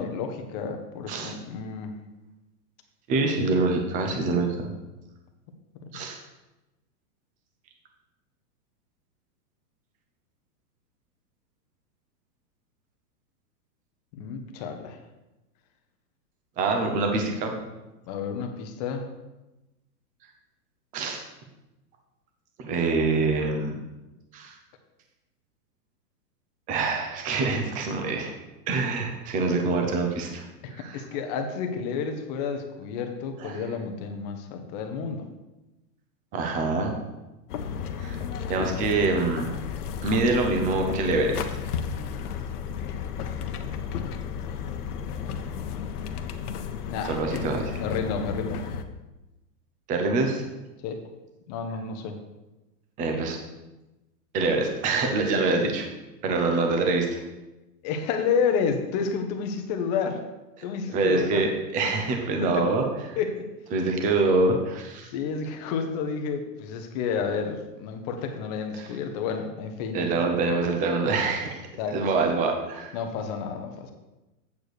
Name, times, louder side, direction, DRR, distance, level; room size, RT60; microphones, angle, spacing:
voice 1, 0.0-2.0 5.7-6.0 14.1-15.0 16.8-16.9 18.1-19.0 30.6-35.2 46.9-47.5 47.7-48.6 50.8-51.0 51.5-52.2 57.8-60.2 60.6-61.4 62.6-62.7 63.2-63.5 65.0-70.5 71.8-72.0 72.9-73.9, left 6 dB, 25° left, 5 dB, 0.8 m, -30 dB
voice 2, 3.1-4.7 5.9-6.2 16.6-17.6 20.9-21.2 22.6-23.8 24.3-24.5 26.7-28.3 28.7-30.4 30.7-31.0 33.4-33.6 36.3-37.0 38.0-38.2 38.5-39.5 40.0-41.4 47.0-47.7 49.9-50.4 53.0-53.4 54.3-55.9 56.2-57.2 60.9-62.8 63.7-65.1 68.7-68.9 69.9-73.0, right 3 dB, 15° right, 3 dB, 0.8 m, -25 dB
sound 1, 37.5-48.8, left 7 dB, 70° left, 1.0 m, -33 dB
8.2 x 4.6 x 6.6 m, 1.0 s
hypercardioid pair, 160°, 47 cm